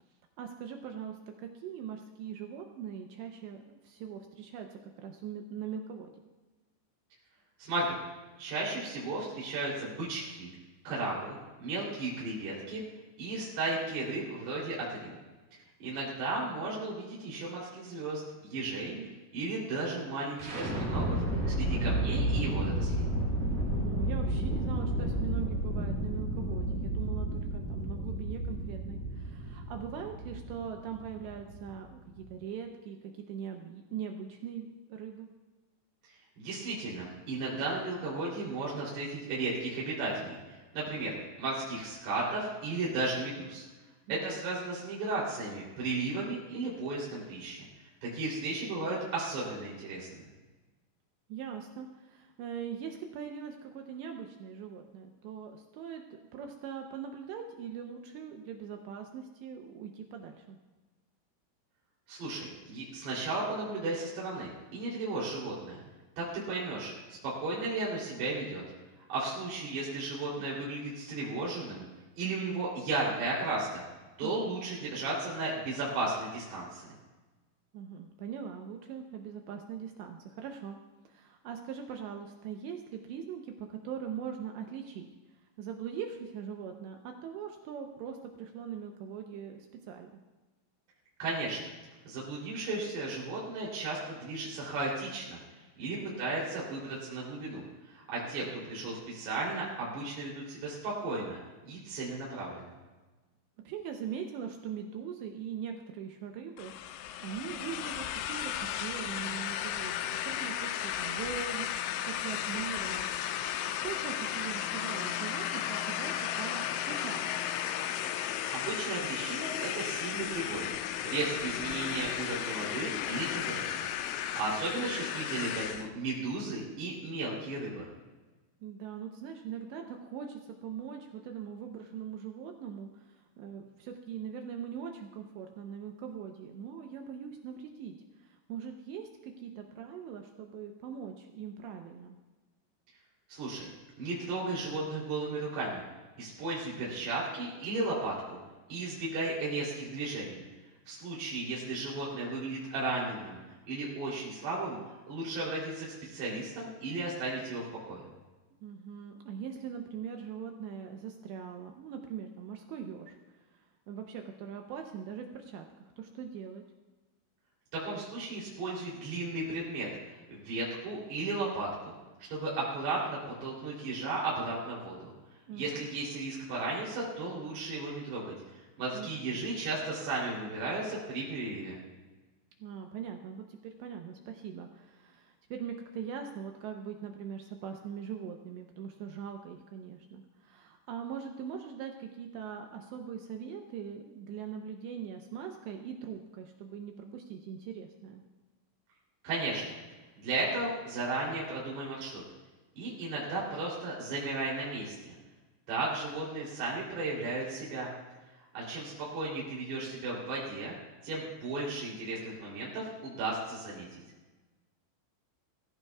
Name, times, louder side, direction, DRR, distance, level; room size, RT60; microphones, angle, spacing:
voice 1, 0.4-6.1 18.8-19.2 23.8-35.3 44.1-44.5 51.3-56.0 56.3-60.6 74.2-74.6 77.7-80.8 81.0-85.1 85.6-90.2 95.9-96.2 98.4-98.5 103.7-113.1 113.7-117.4 128.6-142.2 158.6-166.6 175.5-175.9 178.9-179.4 182.6-198.2, right 8 dB, 80° right, 4 dB, 2.7 m, -41 dB
voice 2, 7.6-8.0 8.4-10.5 10.8-12.8 13.2-15.1 15.8-19.0 19.3-23.0 36.4-40.4 40.7-43.6 44.1-47.7 48.0-50.1 62.1-65.8 66.2-66.9 67.2-68.6 69.1-71.8 72.2-73.8 74.2-76.8 91.2-91.6 92.1-95.4 95.8-101.4 101.6-102.7 118.5-120.7 121.0-127.9 143.3-143.7 144.0-145.8 146.2-148.4 148.7-150.4 150.9-153.4 153.7-158.1 167.7-169.9 170.3-171.9 172.3-175.1 175.5-178.3 178.8-181.8 199.2-199.6 200.2-202.2 202.8-205.1 205.7-207.9 208.5-210.7 211.0-214.0, right 2 dB, 60° right, -6 dB, 5.1 m, -35 dB
sound 1, 20.4-32.3, right 1 dB, 40° right, 4.9 m, -32 dB
sound 2, 106.6-125.9, left 11 dB, 85° left, 3.0 m, -34 dB
22.0 x 14.0 x 2.4 m, 1.2 s
omnidirectional pair, 5.7 m